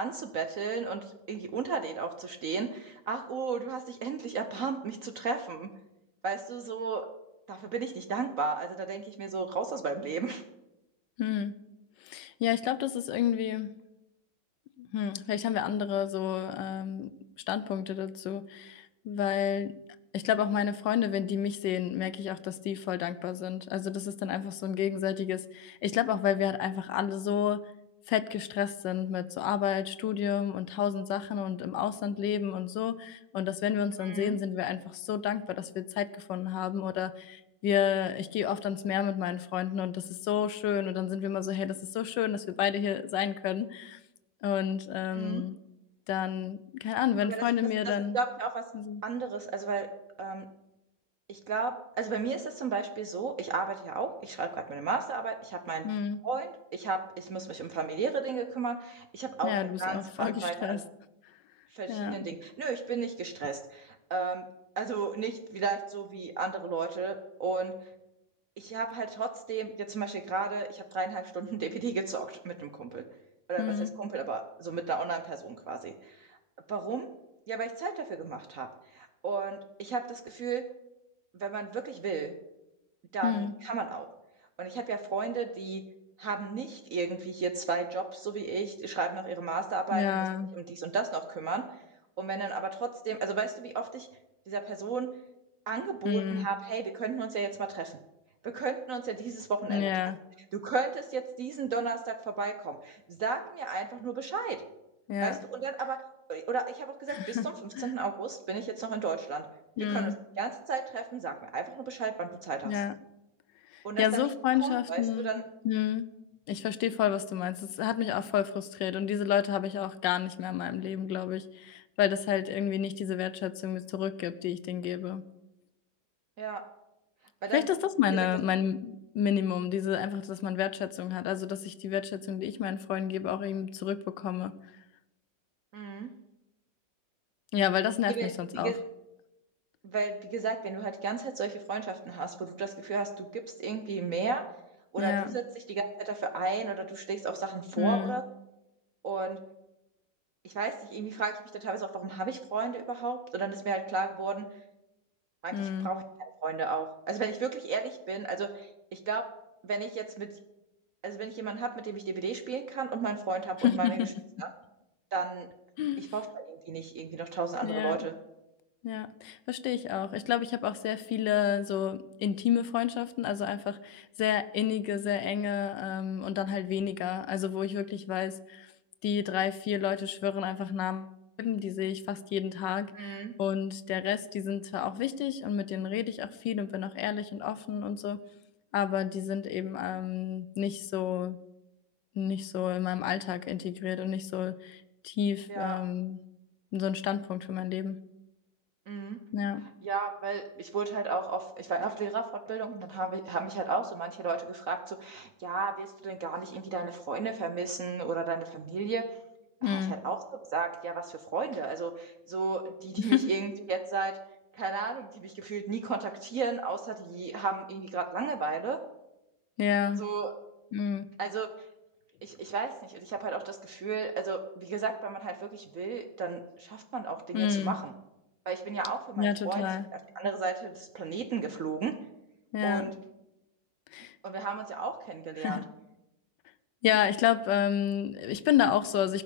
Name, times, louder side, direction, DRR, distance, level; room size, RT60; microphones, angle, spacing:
voice 1, 0.0-5.7 6.2-7.1 7.5-10.4 34.0-34.4 45.1-45.4 47.3-47.5 47.8-48.6 49.0-49.9 50.2-50.4 51.3-55.9 56.2-59.5 59.8-60.8 61.7-64.4 64.8-67.7 68.6-73.0 73.5-76.4 76.7-77.1 77.5-80.6 81.3-82.3 83.1-84.1 84.6-85.8 86.2-90.3 90.5-91.6 92.2-94.1 94.5-95.1 95.7-98.0 98.4-99.9 100.5-104.6 105.2-106.0 106.3-109.5 109.8-112.8 113.8-114.3 114.6-115.4 126.4-126.6 127.4-127.6 128.1-128.3 135.7-136.1 138.1-138.8 139.8-144.5 144.9-148.2 149.0-149.4 150.4-154.5 155.4-159.3 159.6-160.3 161.0-164.1 164.4-164.5 165.1-165.5 166.0-168.1 182.9-183.3 195.5-195.8 198.9-199.2 199.8-209.1 209.6-210.2 210.5-214.2 214.5-218.8 220.0-220.3 221.2-221.7 222.2-227.9 228.5-229.6 230.2-232.0 232.6-232.9 234.2-235.6, right 4 dB, 55° right, 8 dB, 1.0 m, -34 dB
voice 2, 11.2-11.6 12.0-13.7 14.8-17.1 17.5-19.7 20.1-27.7 28.1-44.0 44.4-45.6 46.1-48.2 48.7-49.0 55.8-56.2 59.4-60.8 61.9-62.3 73.6-73.9 83.2-83.5 89.9-90.5 96.0-96.5 99.7-100.2 105.1-105.4 107.1-107.5 107.8-107.9 109.8-110.2 112.6-112.9 113.7-116.1 116.5-125.2 127.5-134.5 137.5-138.7 145.0-145.3 147.7-148.2 155.5-155.9 163.6-164.1 165.8-166.1 167.6-168.0 168.8-178.7 179.0-181.1 181.4-188.2 188.7-191.4 192.1-196.2 196.7-198.0 199.3-199.7 209.6-209.9 213.0-213.3 219.6-220.1 220.7-221.1 227.3-227.7 229.2-229.9 232.5-232.9 233.9-234.1 235.4-235.7 236.8-239.2, left 9 dB, 75° left, 14 dB, 1.3 m, -30 dB
16.0 x 6.5 x 8.4 m, 0.92 s
omnidirectional pair, 2.0 m